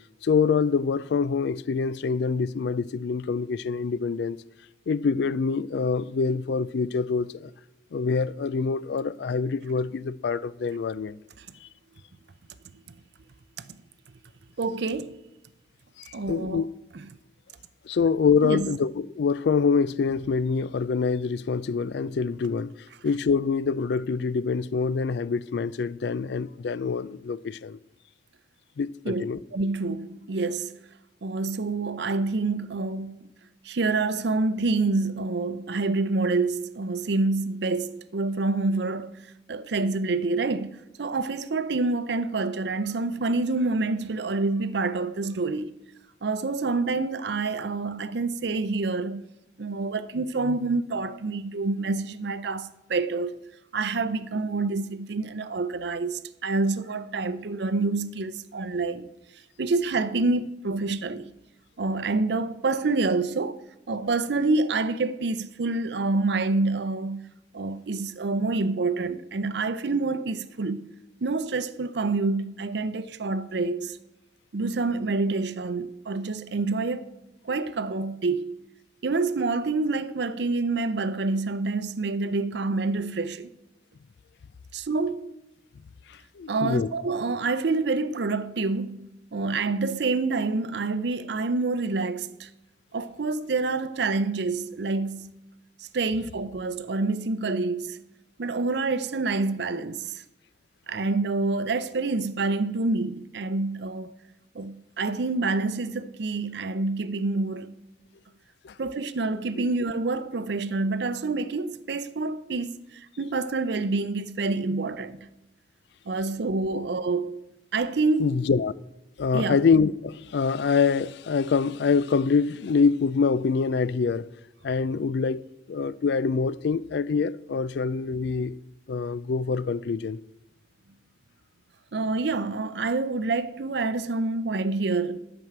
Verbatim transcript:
So overall, the work from home experience strengthened dis- my discipline, communication, independence. It prepared me uh, well for future roles uh, where a remote or hybrid work is a part of the environment. Okay. Uh, So overall, yes. the work from home experience made me organized, responsible, and self-driven. It showed me the productivity depends more than habits, mindset than and than one location. Please Yes, continue. very true. Yes. Uh, so I think uh, here are some things uh, hybrid models uh, seems best work from home for uh, flexibility, right? So office for teamwork and culture, and some funny Zoom moments will always be part of the story. Uh, so sometimes I uh, I can say here. Uh, working from home taught me to message my tasks better. I have become more disciplined and organized. I also got time to learn new skills online, which is helping me professionally. Uh, and uh, personally also, uh, personally, I became peaceful uh, mind uh, uh, is uh, more important, and I feel more peaceful. No stressful commute. I can take short breaks, do some meditation, or just enjoy a quiet cup of tea. Even small things like working in my balcony sometimes make the day calm and refreshing. So, uh, Yes. so uh, I feel very productive. Uh, at the same time, I be I'm more relaxed. Of course, there are challenges like s- staying focused or missing colleagues, but overall, it's a nice balance, and uh, that's very inspiring to me. And uh, uh, I think balance is the key, and keeping more professional, keeping your work professional, but also making space for peace and personal well-being is very important. Uh, so uh, I think, Yeah, uh, yeah, I think uh, I I com I completely put my opinion at here and would like uh, to add more thing at here, or shall we uh, go for conclusion? uh, yeah, uh, I would like to add some point here.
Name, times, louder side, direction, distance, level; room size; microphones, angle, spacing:
voice 1, 0.2-4.4 4.9-7.5 7.9-11.2 11.6-11.7 16.0-16.7 17.9-22.7 23.0-27.8 28.8-29.4 86.4-86.9 108.6-108.7 118.2-118.7 119.2-124.3 124.6-128.6 128.9-130.2, left 5 dB, 60° left, 0.3 m, -25 dB
voice 2, 14.6-15.2 16.1-16.6 16.9-17.1 18.4-18.7 29.0-29.2 29.5-30.8 31.2-33.3 33.6-39.1 39.5-45.7 46.2-49.3 49.6-53.3 53.7-59.1 59.6-61.3 61.8-70.9 71.2-74.0 74.5-77.1 77.4-78.6 79.0-83.5 84.7-85.3 86.5-92.5 92.9-95.4 95.8-98.0 98.4-100.2 100.9-104.2 104.5-107.7 108.8-115.2 116.1-117.4 117.7-118.3 119.3-119.6 131.9-135.2, right 3 dB, 65° right, 0.5 m, -27 dB
10.5 x 6.1 x 8.0 m
head